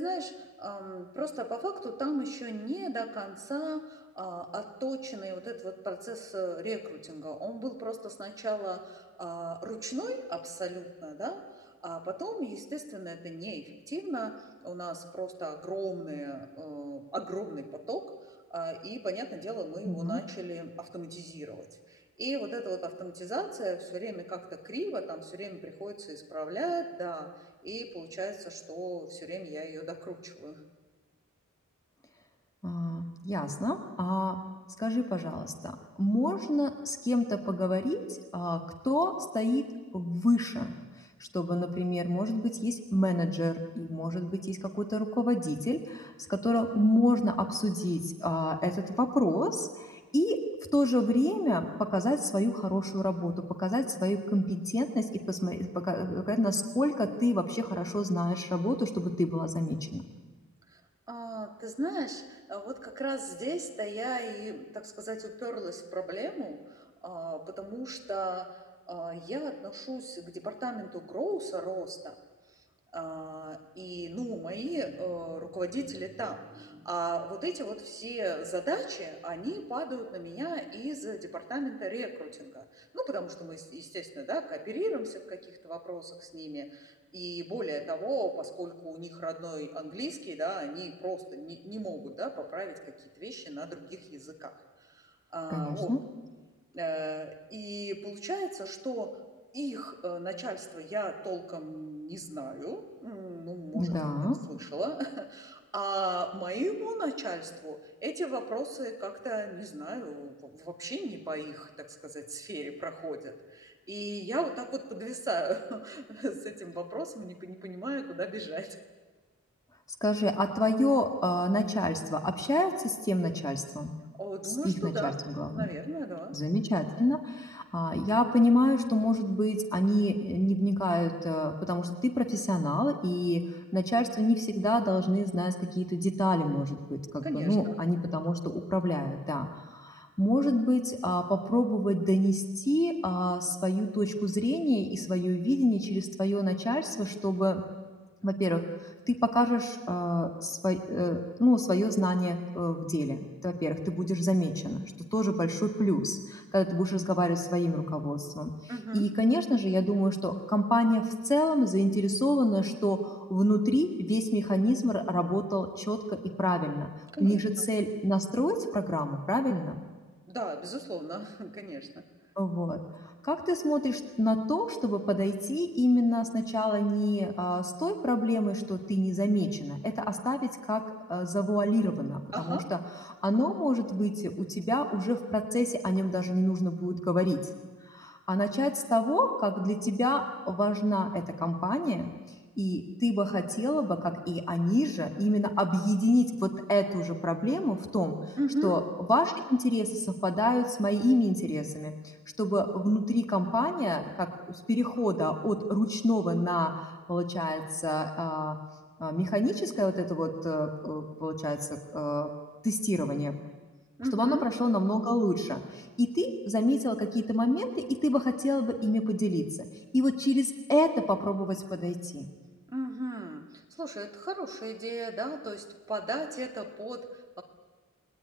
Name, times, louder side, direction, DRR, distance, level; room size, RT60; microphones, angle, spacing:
voice 1, 0.0-11.4 11.8-14.3 14.6-18.0 18.5-27.3 27.6-30.6 60.7-60.8 61.1-68.5 68.9-72.2 72.9-94.5 95.3-95.9 96.7-99.1 99.5-104.0 104.2-118.8 124.2-125.1 125.5-126.4 137.2-137.7 158.7-159.1 167.1-167.4 170.3-172.0 182.3-182.7 198.4-198.8 214.0-214.4 222.7-227.4, right 1 dB, 15° right, 4 dB, 2.1 m, -36 dB
voice 2, 19.8-20.2 32.6-34.4 34.8-38.0 38.3-39.7 39.9-40.7 41.3-50.4 50.7-60.0 95.5-96.0 103.7-104.4 120.0-123.9 124.6-125.7 126.3-133.4 133.7-147.6 148.2-154.9 155.1-158.5 158.9-166.9 167.2-169.8 172.4-172.8 173.2-180.8 181.1-182.8 183.2-187.4 187.9-192.1 192.6-198.2 198.6-201.9 202.4-206.7 207.1-208.6 209.0-212.3 212.6-213.4 214.1-219.5 219.9-222.3, left 1 dB, 15° left, 5 dB, 1.8 m, -28 dB
29.5 x 20.0 x 9.8 m, 1.3 s
head